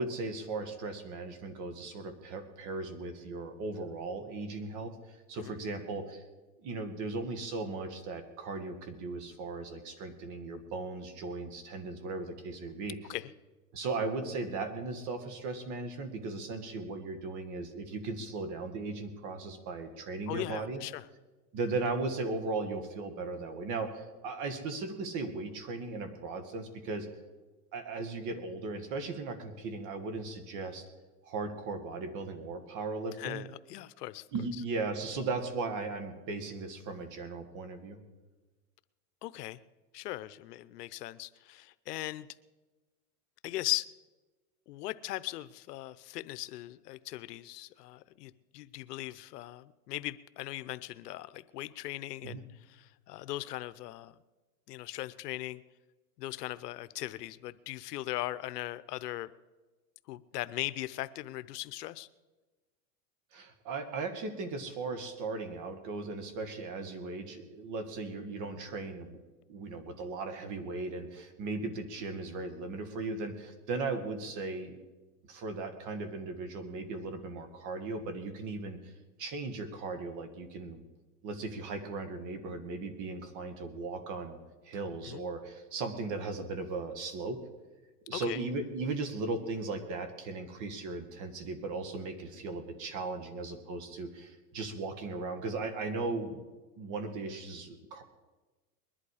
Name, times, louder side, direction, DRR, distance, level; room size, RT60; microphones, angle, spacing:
voice 1, 0.0-6.2 6.6-13.0 13.7-20.8 21.5-27.1 27.7-30.9 31.2-33.4 34.3-38.0 52.2-52.4 63.3-69.2 69.5-74.8 75.3-78.9 79.2-80.8 81.2-84.4 84.6-87.4 88.1-96.4 96.8-98.0, right 3 dB, 40° right, 8 dB, 1.9 m, -37 dB
voice 2, 20.3-21.0 33.2-34.3 39.2-39.6 39.9-42.3 43.4-43.9 44.7-54.1 54.7-55.6 56.2-59.3 60.1-62.1 85.1-85.2 88.1-88.4, left 16 dB, 85° left, 15 dB, 0.8 m, -39 dB
21.0 x 11.5 x 4.9 m, 1.2 s
supercardioid pair, 145°, 47 cm